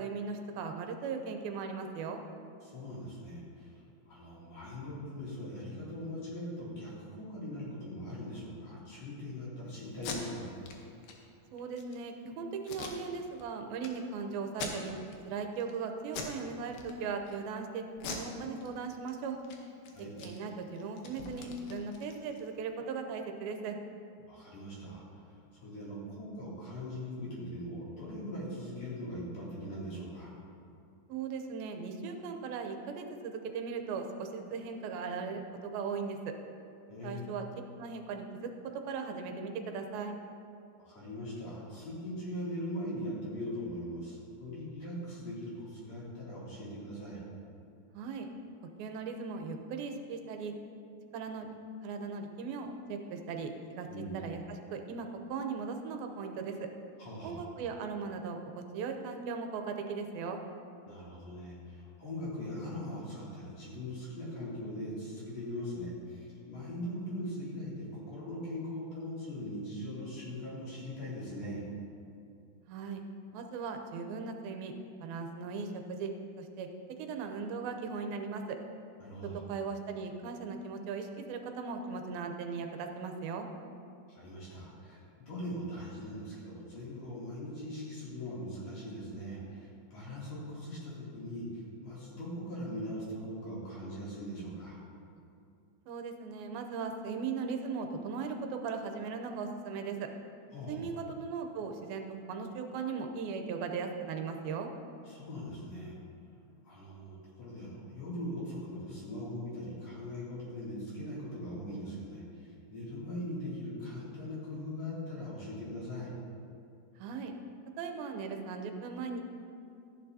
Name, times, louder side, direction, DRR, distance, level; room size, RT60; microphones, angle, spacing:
voice 1, 0.0-2.2 11.5-14.9 15.3-19.4 20.2-23.8 31.1-36.3 37.0-37.4 37.8-38.5 38.9-40.1 47.9-48.3 48.8-50.5 51.1-51.5 51.8-53.9 54.1-56.7 57.2-58.4 58.7-60.4 72.7-73.0 73.3-74.7 75.0-76.1 76.4-76.7 77.0-78.6 79.5-83.5 95.9-100.1 100.7-104.7 117.0-117.3 117.8-119.2, right 5 dB, 80° right, 5 dB, 2.6 m, -38 dB
voice 2, 2.6-3.8 4.1-10.5 19.9-20.1 24.3-30.3 36.9-37.3 40.8-47.2 53.9-54.2 57.0-57.4 60.9-71.6 79.0-79.4 84.1-94.8 100.5-100.9 105.1-106.0 106.6-116.1, left 1 dB, 50° left, -8 dB, 3.6 m, -41 dB
Packing tape duct tape, 9.9-10.2 10.6-10.8 11.0-11.1 11.6-12.0 12.6-13.4 13.8-13.9 14.5-15.2 15.6-15.8 16.1-16.4 16.7-17.3 18.0-19.1 19.4-19.6 19.8-22.5, left 5 dB, 70° left, 2.2 m, -42 dB
14.0 x 10.5 x 2.7 m, 2.5 s
omnidirectional pair, 4.3 m